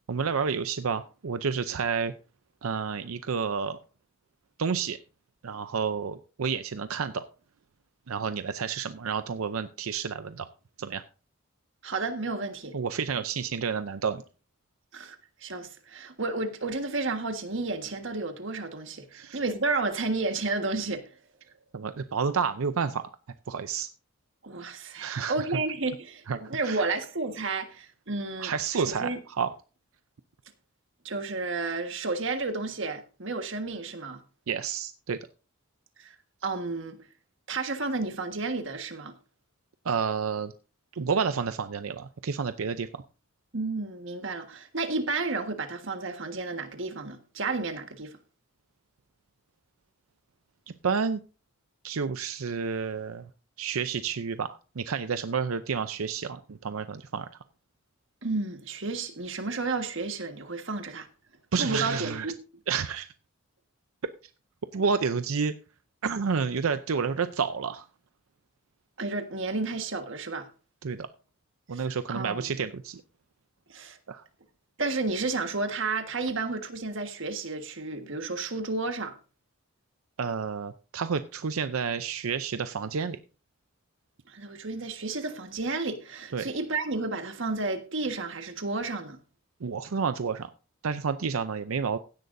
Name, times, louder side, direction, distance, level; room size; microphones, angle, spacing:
voice 1, 0.1-2.1 2.6-3.8 4.6-5.0 5.4-7.2 8.1-10.5 10.8-11.0 12.7-14.2 19.1-19.4 21.7-23.0 23.5-23.9 25.0-25.6 26.3-26.9 28.4-29.5 34.5-35.2 39.8-40.5 40.9-43.0 50.8-51.2 51.8-53.3 53.6-57.3 61.5-62.3 62.7-63.1 64.7-65.5 66.0-67.9 70.8-71.1 71.7-73.0 74.1-74.2 80.2-83.2 86.3-86.5 89.6-90.5 90.8-92.0, right 6 dB, 90° right, 0.6 m, -30 dB
voice 2, 11.8-12.7 14.9-15.2 15.4-19.1 19.3-21.1 24.4-28.5 28.9-29.2 31.0-34.2 36.0-36.1 36.4-37.0 37.5-39.1 43.5-48.2 58.2-61.1 61.6-62.4 69.0-70.5 71.7-72.5 73.7-74.0 74.8-79.1 84.3-89.2, right 3 dB, 60° right, 1.5 m, -32 dB
16.0 x 10.5 x 2.6 m
head